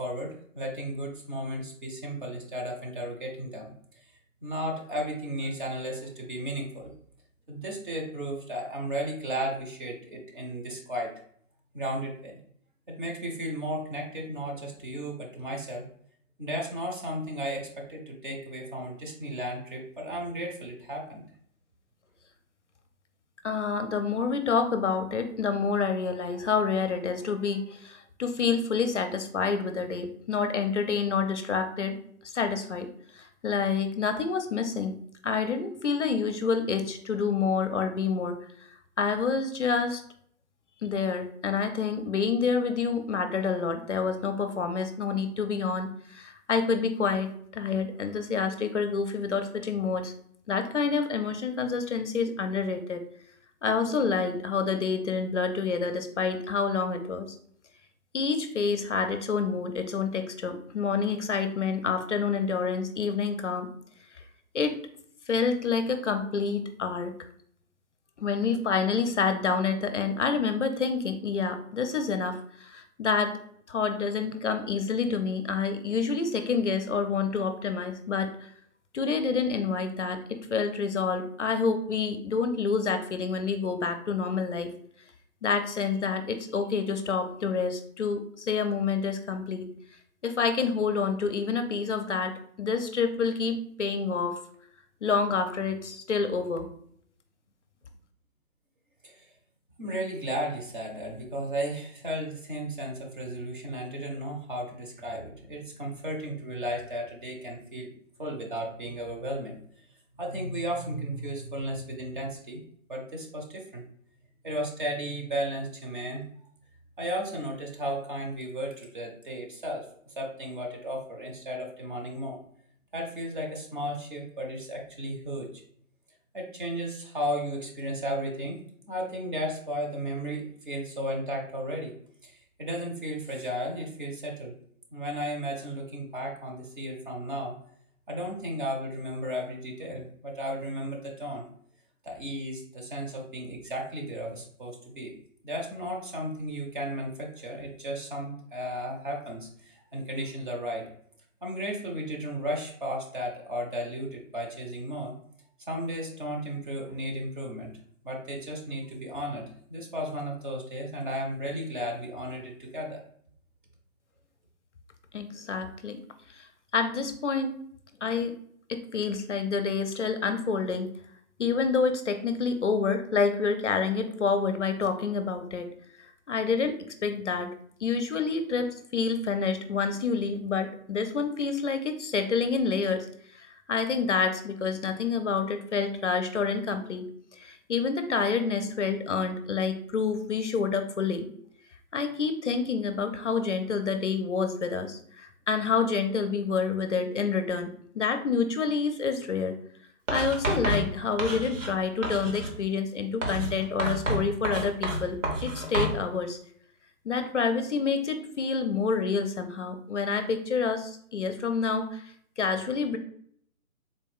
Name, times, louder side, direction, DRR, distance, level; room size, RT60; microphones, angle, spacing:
voice 1, 0.0-3.7 4.4-6.9 7.5-11.1 11.7-12.4 12.9-15.9 16.4-21.2 99.0-99.3 99.8-107.9 108.2-109.6 110.2-112.6 112.9-113.8 114.4-116.2 117.0-122.4 122.9-125.5 126.3-128.6 128.9-132.0 132.2-134.5 134.9-137.6 138.1-141.4 142.0-145.1 145.4-150.8 151.4-155.1 155.7-157.7 158.0-163.0, equal, 35° right, 1 dB, 0.8 m, -34 dB
voice 2, 23.4-32.0 32.3-32.9 33.1-34.9 35.2-38.4 39.0-40.0 40.8-50.1 50.5-53.0 53.6-57.4 58.1-63.7 64.5-64.8 65.3-67.1 68.2-73.4 73.7-78.5 78.9-84.7 85.4-89.7 90.2-94.4 95.0-96.7 165.1-166.0 166.3-166.5 166.7-167.6 168.0-168.4 168.7-170.9 171.4-175.7 176.3-177.5 177.8-183.1 183.3-191.3 191.9-199.6 200.1-206.4 207.0-213.0, left 5 dB, 55° left, 7 dB, 0.5 m, -28 dB
Writing, 200.1-201.8 202.0-202.6 203.2-206.0, right 1 dB, 60° right, 1.0 m, -29 dB
3.8 x 2.3 x 3.5 m, 0.62 s
figure-of-eight pair, 155°, 43 cm